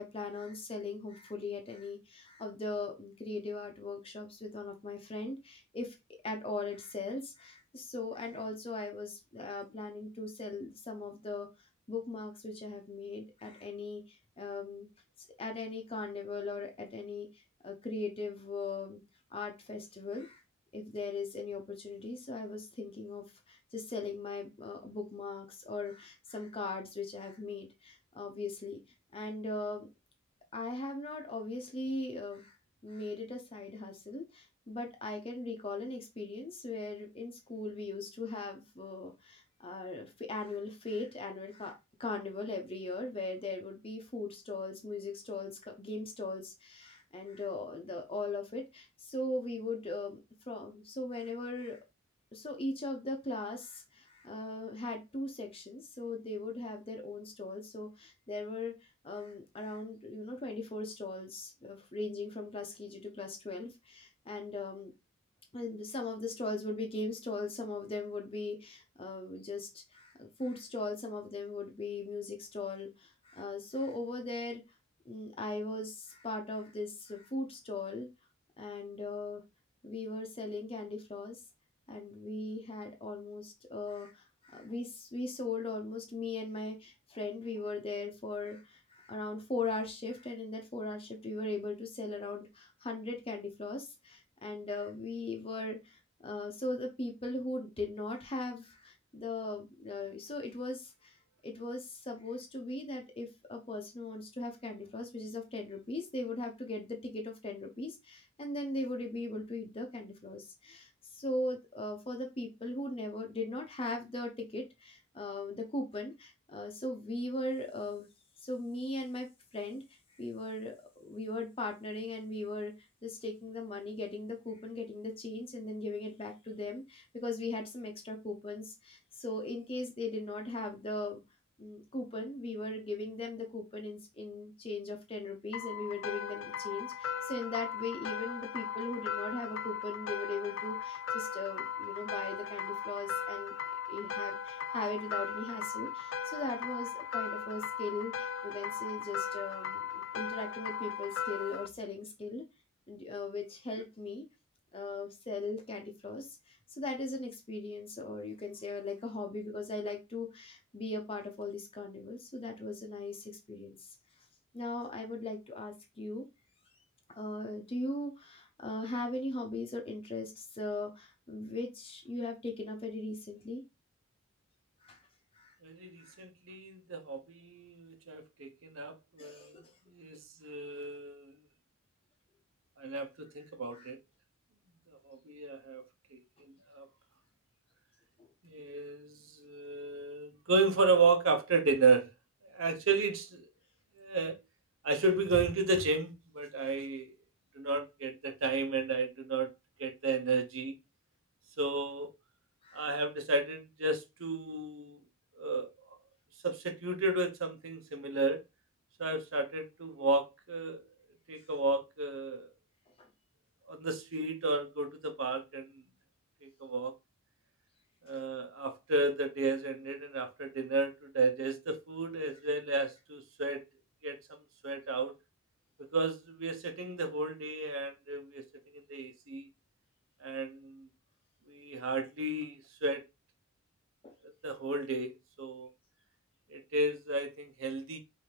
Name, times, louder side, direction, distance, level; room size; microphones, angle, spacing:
voice 1, 0.0-6.0 6.2-11.5 11.9-14.9 15.4-17.3 17.6-19.0 19.3-20.4 20.7-28.8 29.1-29.9 30.5-32.6 32.8-41.7 42.0-50.2 50.5-51.8 52.3-64.9 65.5-74.6 75.0-78.1 78.6-79.4 79.8-81.4 81.9-101.2 101.4-118.1 118.4-122.7 123.0-131.2 131.6-143.5 143.9-152.4 152.9-154.2 154.7-163.9 164.5-166.3 167.2-173.6 174.8-175.0 175.3-175.5 176.0-176.2 179.2-179.7 183.7-183.9 188.2-188.3 202.6-202.9 213.0-213.1 234.0-234.1, left 2 dB, 30° left, 0.8 m, -39 dB
sound 1, 135.5-151.7, left 8 dB, 65° left, 0.3 m, -38 dB
voice 2, 175.6-179.6 179.9-181.3 182.8-184.0 185.0-185.8 186.1-186.2 186.7-186.8 188.4-192.1 192.4-193.5 194.0-194.4 194.8-197.1 197.5-199.5 199.8-200.7 201.6-202.1 202.7-205.0 205.3-205.7 206.4-208.4 209.0-210.8 211.3-212.5 213.7-215.7 216.4-216.9 218.0-223.6 224.0-224.2 224.6-225.2 225.8-228.4 228.7-229.5 230.2-230.9 231.5-233.0 234.4-235.7 236.5-238.0, right 3 dB, 90° right, 0.9 m, -32 dB
5.6 x 2.7 x 3.3 m
head